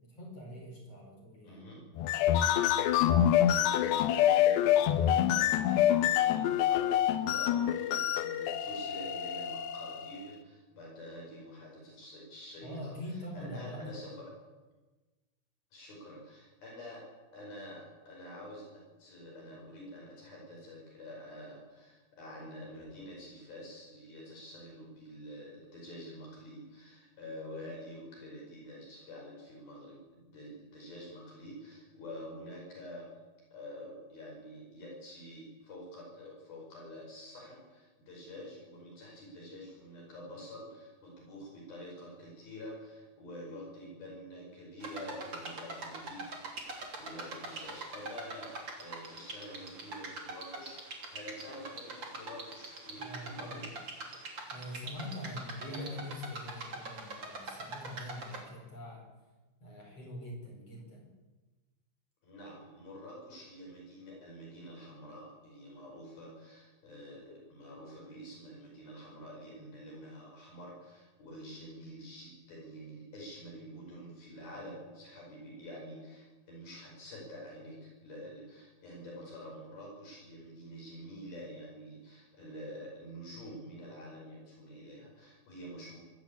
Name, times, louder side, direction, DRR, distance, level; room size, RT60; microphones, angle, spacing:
voice 1, 0.0-1.7 12.6-14.0 53.0-53.7 54.5-59.1 59.6-61.1, left 1 dB, 30° left, 0 dB, 5.0 m, -44 dB
voice 2, 1.4-1.9 3.4-14.3 15.7-17.1 17.3-33.1 33.5-46.7 47.0-48.5 48.8-53.7 55.6-56.1 62.2-86.0, equal, 45° left, -2 dB, 6.9 m, -47 dB
sound 1, 2.0-10.2, left 11 dB, 75° left, 2.6 m, -27 dB
sound 2, 44.8-58.4, right 3 dB, 30° right, 2.7 m, -43 dB
23.5 x 13.5 x 8.5 m, 1.2 s
omnidirectional pair, 5.8 m